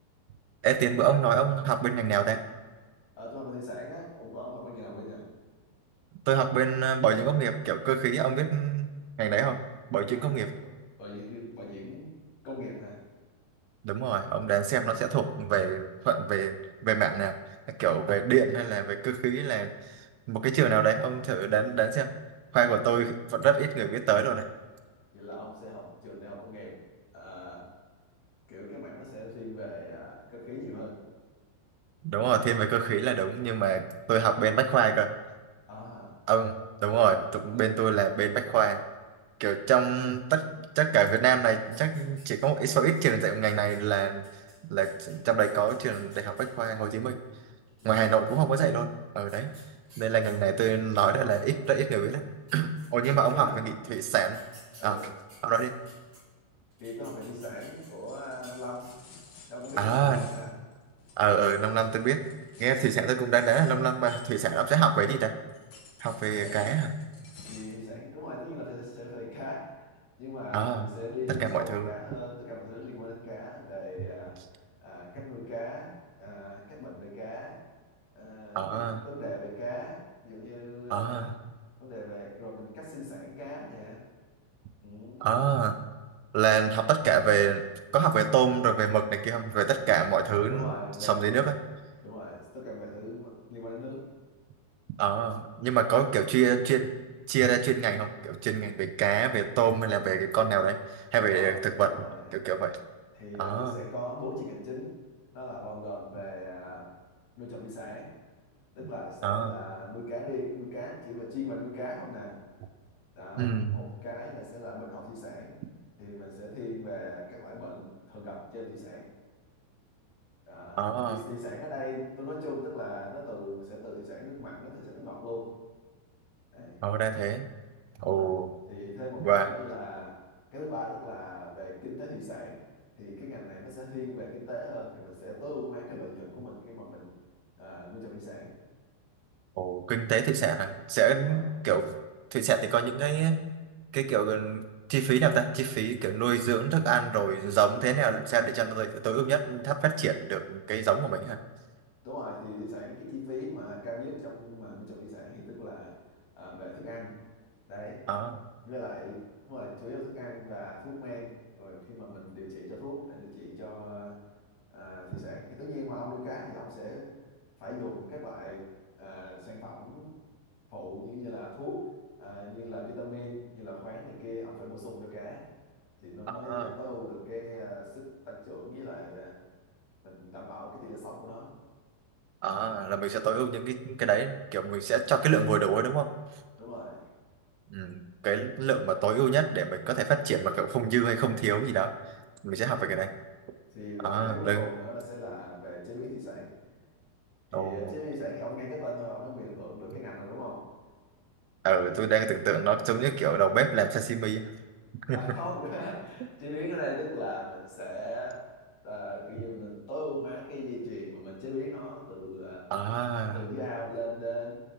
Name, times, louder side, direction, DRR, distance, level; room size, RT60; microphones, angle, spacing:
voice 1, 0.6-2.4 6.3-8.9 9.2-9.6 9.9-10.5 13.8-17.4 17.8-22.1 22.5-24.5 32.0-35.1 36.3-36.6 36.8-38.8 39.4-40.5 40.8-44.2 44.6-47.2 47.8-48.9 49.2-49.5 50.0-52.2 52.5-54.4 54.8-55.1 55.4-55.7 59.8-60.2 61.2-62.3 62.6-65.3 66.0-66.9 70.5-70.9 71.3-71.9 78.6-79.0 80.9-81.3 85.2-85.8 86.3-87.7 87.9-90.7 91.0-91.6 95.0-97.0 97.3-101.9 102.3-102.8 103.4-103.7 109.2-109.6 113.4-113.8 120.8-121.2 126.8-127.5 128.0-128.5 129.2-129.5 139.6-141.9 142.3-143.4 143.9-144.6 144.9-151.4 158.1-158.4 176.3-176.8 182.4-186.1 187.7-191.9 192.4-193.1 194.0-194.6 197.5-197.9 201.6-204.4 205.1-205.2 212.7-213.5, right 9 dB, 85° right, 8 dB, 2.6 m, -26 dB
voice 2, 3.2-5.2 10.1-10.5 11.0-12.1 12.4-13.0 14.7-15.0 22.6-22.8 25.1-26.8 27.1-27.7 28.5-31.0 35.7-36.2 47.8-48.1 53.1-53.7 54.8-55.1 56.8-58.9 59.5-60.5 66.3-66.7 67.4-69.6 70.2-74.4 74.8-75.9 76.2-77.6 78.2-81.3 81.8-84.0 84.8-85.2 86.5-86.7 90.5-91.4 92.0-94.0 101.3-101.5 101.8-102.3 103.2-104.9 105.3-106.9 107.4-108.1 108.8-112.4 113.2-115.6 116.0-119.1 120.5-120.8 121.1-125.5 126.5-126.8 128.0-128.3 128.7-130.1 130.5-132.6 133.0-137.1 137.6-138.5 141.1-141.5 152.1-155.9 156.4-157.1 157.7-158.0 158.7-161.3 161.6-164.2 164.7-167.1 167.6-168.7 169.0-170.1 170.7-171.8 172.2-175.4 176.0-179.3 180.0-181.5 186.6-187.0 192.7-192.9 193.7-196.5 197.5-200.6 201.7-202.0 205.1-208.4 208.8-212.7 213.3-214.6, left 1 dB, 65° left, -3 dB, 3.7 m, -39 dB
sound 1, 41.6-42.7 42.9-46.7 47.7-48.6 49.3-51.7 52.2-52.3 52.5-53.7 54.3-56.2 56.7-58.0 58.3-58.5 58.8-59.2, right 2 dB, 45° right, 2.8 m, -55 dB
sound 2, 57.6-65.0 65.5-67.8, left 5 dB, 85° left, 1.9 m, -51 dB
6.9 x 6.3 x 3.5 m, 1.3 s
omnidirectional pair, 5.2 m